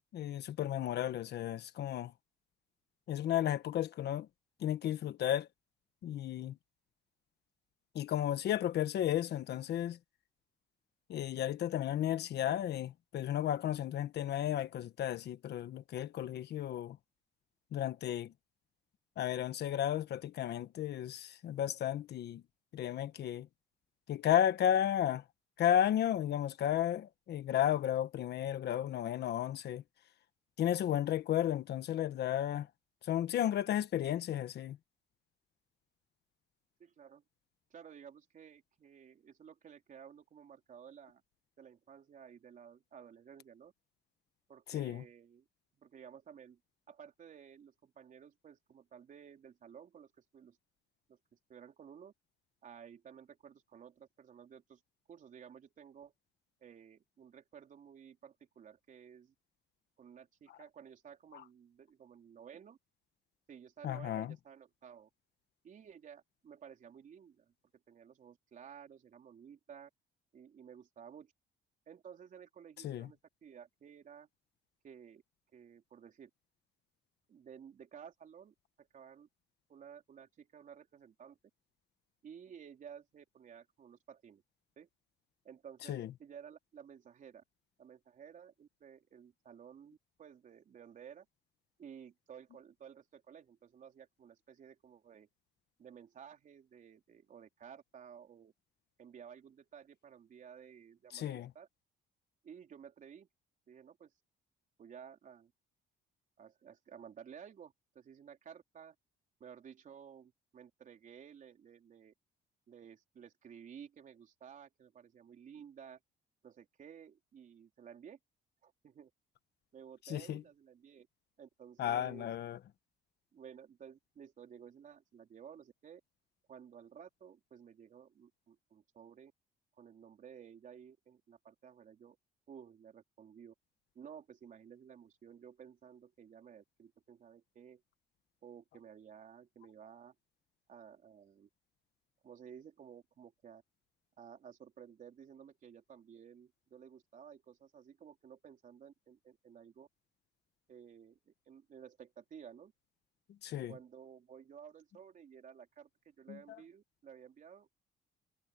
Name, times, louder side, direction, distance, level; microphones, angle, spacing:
voice 1, 0.1-2.1 3.1-4.3 4.6-5.5 6.0-6.6 7.9-10.0 11.1-17.0 17.7-18.3 19.2-22.4 22.7-23.5 24.1-25.2 25.6-29.8 30.6-32.7 33.0-34.8 44.7-45.0 61.3-61.4 63.8-64.3 72.8-73.1 85.9-86.1 101.1-101.5 120.1-120.4 121.8-122.6 153.4-153.7 156.3-156.4, left 11 dB, 55° left, 1.2 m, -33 dB
voice 2, 36.8-37.2 37.7-41.2 41.6-43.7 44.5-45.5 45.7-46.6 46.9-50.6 51.1-52.1 52.6-54.8 55.1-56.1 56.6-59.3 60.0-62.8 63.5-65.1 65.6-67.5 67.9-69.9 70.3-71.3 71.9-74.3 74.8-75.2 75.5-76.3 77.3-79.3 79.7-81.4 82.2-84.4 84.8-84.9 85.4-87.4 87.8-91.3 91.8-95.3 95.8-98.5 99.0-101.7 102.4-103.3 103.7-104.1 104.8-105.5 106.4-108.9 109.4-112.1 112.7-116.0 116.4-118.2 118.6-119.1 119.7-121.1 121.4-122.3 123.3-126.0 126.5-129.3 129.8-132.2 132.5-133.5 133.9-137.8 138.4-140.1 140.7-141.5 142.2-143.6 144.2-149.9 150.7-152.7 153.7-157.7, right 8 dB, 40° right, 4.2 m, -54 dB
cardioid pair, 155°, 20 cm